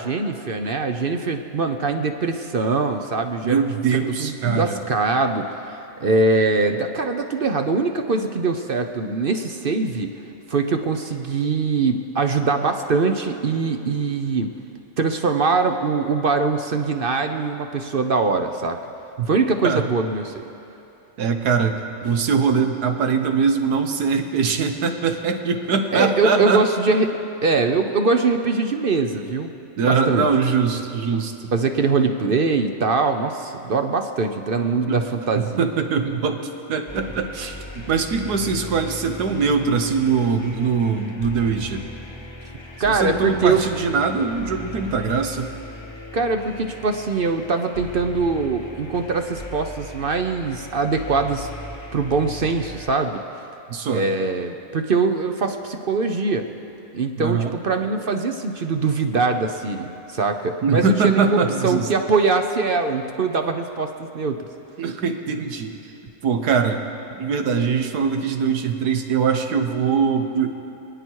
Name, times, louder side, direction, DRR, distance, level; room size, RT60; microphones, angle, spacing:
voice 1, 0.0-3.6 4.1-10.1 10.5-14.5 15.0-18.8 19.3-20.4 25.9-27.1 27.4-29.5 29.8-30.3 31.5-35.7 42.8-43.6 46.1-51.5 51.9-53.2 53.9-56.5 56.9-64.4, right 4 dB, 50° right, 6 dB, 0.7 m, -22 dB
voice 2, 3.4-4.8 19.2-19.3 19.6-19.8 21.2-21.8 22.0-26.6 29.8-31.5 34.9-35.0 35.4-41.9 42.9-45.5 53.7-54.1 57.2-57.5 60.6-61.9 64.8-65.8 66.2-66.8 67.2-70.5, right 5 dB, 85° right, 6 dB, 1.6 m, -22 dB
Rock Intro, 36.9-52.9, left 1 dB, 25° left, 0.8 m, -38 dB
27.5 x 9.7 x 4.6 m, 2.8 s
omnidirectional pair, 1.6 m